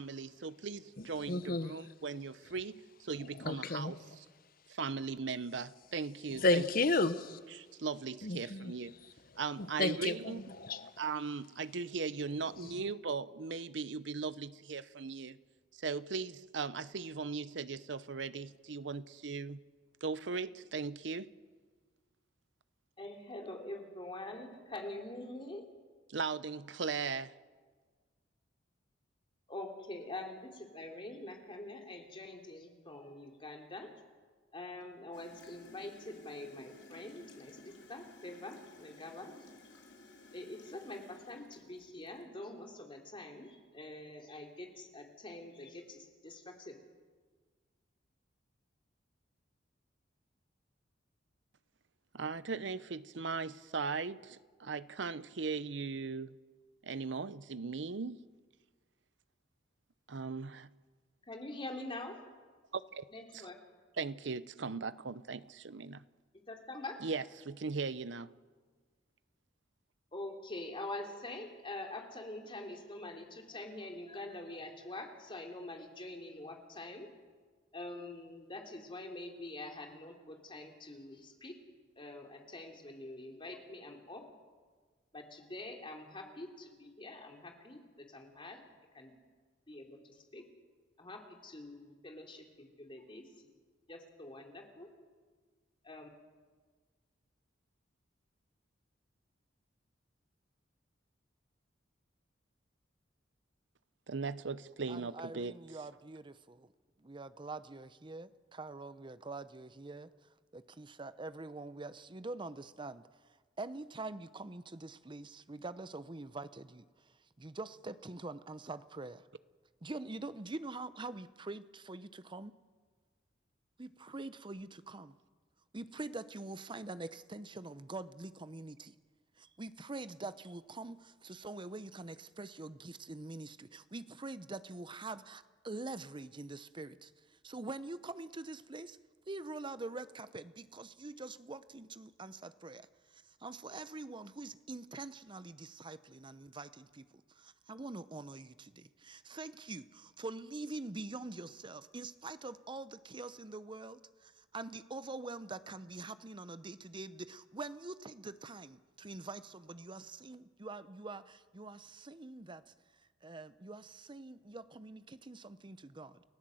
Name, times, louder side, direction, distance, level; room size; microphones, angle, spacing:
voice 1, 0.0-4.3 4.7-6.7 7.5-8.9 9.4-10.4 11.0-15.4 15.7-19.6 20.0-21.3 26.1-27.3 52.1-56.3 56.8-58.2 60.1-60.7 62.7-63.0 64.0-66.0 67.0-68.3 104.1-105.5, right 4 dB, 75° right, 0.7 m, -38 dB
voice 2, 1.3-1.7 3.4-3.9 6.4-7.4 8.2-8.7 9.8-10.1 10.6-10.9, left 2 dB, 50° left, 1.0 m, -31 dB
voice 3, 23.0-25.6 29.5-33.9 34.5-39.3 40.3-46.8 61.2-62.2 63.1-63.6 66.5-66.9 70.1-77.1 77.7-81.5 82.0-84.2 85.1-88.6 88.9-89.1 89.7-90.4 91.0-93.5 93.9-94.9 95.8-96.1, left 2 dB, 30° left, 3.1 m, -45 dB
Gurgling / Toilet flush, 35.1-42.2, left 2 dB, 75° left, 3.9 m, -57 dB
voice 4, 104.9-106.7 107.0-110.1 110.5-113.1 113.6-119.3 119.8-122.5 123.8-125.2 125.7-128.9 129.4-139.0 139.3-147.0 147.3-162.6 163.2-166.2, right 2 dB, 25° right, 0.7 m, -45 dB
29.5 x 16.0 x 7.7 m
head